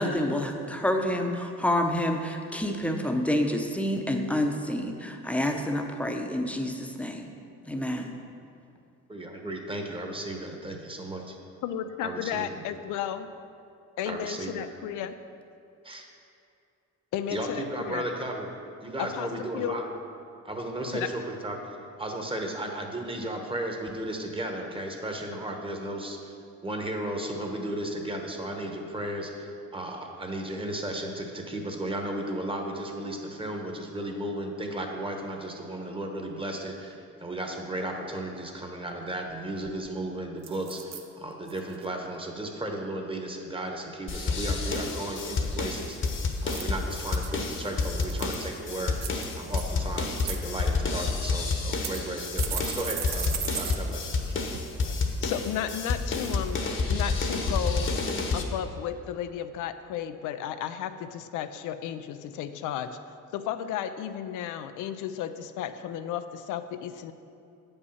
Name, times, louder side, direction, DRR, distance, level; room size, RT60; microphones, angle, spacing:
voice 1, 0.0-7.3 7.7-8.2, left 1 dB, 5° left, 4 dB, 0.8 m, -28 dB
voice 2, 9.1-11.4 12.0-12.6 14.1-14.7 15.8-16.1 17.3-18.5 18.8-19.8 20.4-26.3 26.6-46.0 46.4-49.0 49.4-54.4, right 1 dB, 15° right, 2 dB, 1.1 m, -35 dB
voice 3, 11.6-13.3 14.0-15.1 17.1-18.1 19.0-19.8 20.9-21.1 55.2-57.9 58.3-63.0 63.3-67.1, left 10 dB, 85° left, 10 dB, 0.5 m, -33 dB
sound 1, 39.3-39.4 39.7-40.0 40.4-41.0 41.5-41.9 46.3-47.3 47.8-48.5 49.0-49.6 50.0-50.4 51.2-51.3 51.8-53.8 54.1-54.2 54.5-54.6, right 8 dB, 65° right, 0.7 m, -36 dB
sound 2, 44.1-58.4, left 4 dB, 40° left, 1.0 m, -29 dB
8.0 x 5.5 x 5.6 m, 2.5 s
cardioid pair, 90°, 30 cm